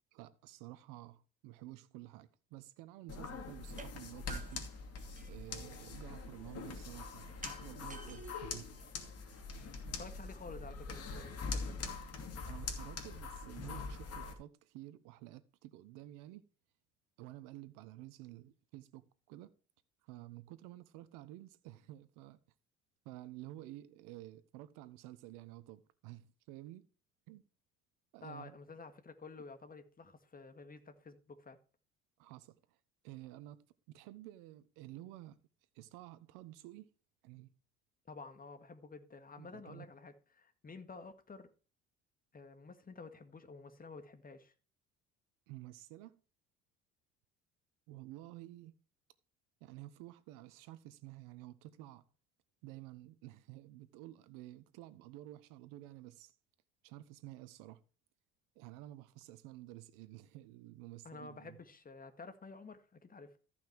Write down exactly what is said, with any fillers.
لا الصراحة ما بحبوش في كل حاجة، بس كان عامل مسلسل حلو الصراحة اللي هو كان فيه آه، جعفر العمدة. الصراحة ربنا يسامحه. ما اتفرجتش عليه خالص على فكرة، بس شكله حلو. أنا ما اتفرجتش، بس اللي هو شفت لقطات كتير وحلقات بتيجي قدامي يعني، وأنا بقلب على ريلز الفيسبوك وكده. فمن كتر ما أنا اتفرجت على الريلز ف فاللي هو إيه آه، اتفرجت على المسلسل يعني يعتبر فاهمني؟ اه آه، المسلسل على فكرة كله يعتبر يتلخص في في الريل بتاعت فيسبوك فعلا. حصل. آه، أنا اتف- بتحب آه، اللي هو طه طه دسوقي يعني. طبعا اه بحبه جدا. عامة ده اقول لك كان على حاجة، مين بقى اكتر آه، ممثل انت ما بتحبوش او ممثلة ما بتحبهاش؟ ممثلة. والله يعني هو في واحدة بس مش عارف اسمها، يعني هو بتطلع دايما بتقول بتطلع بأدوار وحشة على طول يعني، بس مش عارف اسمها ايه الصراحة. يعني أنا ما بحفظش أسماء المدرس الممثلين انا ما يعني. بحبش. آه، تعرف مي عمر؟ اكيد عارفها.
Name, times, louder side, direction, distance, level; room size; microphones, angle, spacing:
voice 1, 0.1-4.9 5.3-8.8 12.5-16.5 17.2-19.5 20.0-22.4 23.0-26.9 27.3-27.4 28.1-28.6 32.2-32.6 33.0-35.4 35.7-36.9 37.2-37.5 39.4-39.9 45.5-46.2 47.9-48.7 49.6-52.0 52.6-56.3 56.8-57.8 58.5-61.6, right 16 dB, 75° right, 1.1 m, -51 dB
sound 1, 3.1-14.3, left 4 dB, 50° left, 2.6 m, -43 dB
sound 2, 3.8-3.9 4.3-5.5 7.4-9.4, right 4 dB, 25° right, 1.5 m, -53 dB
voice 2, 9.9-11.8 28.2-31.6 38.1-41.5 42.3-44.5 61.0-63.4, left 4 dB, 25° left, 1.9 m, -51 dB
14.0 x 5.8 x 4.7 m
hypercardioid pair, 70°, 32 cm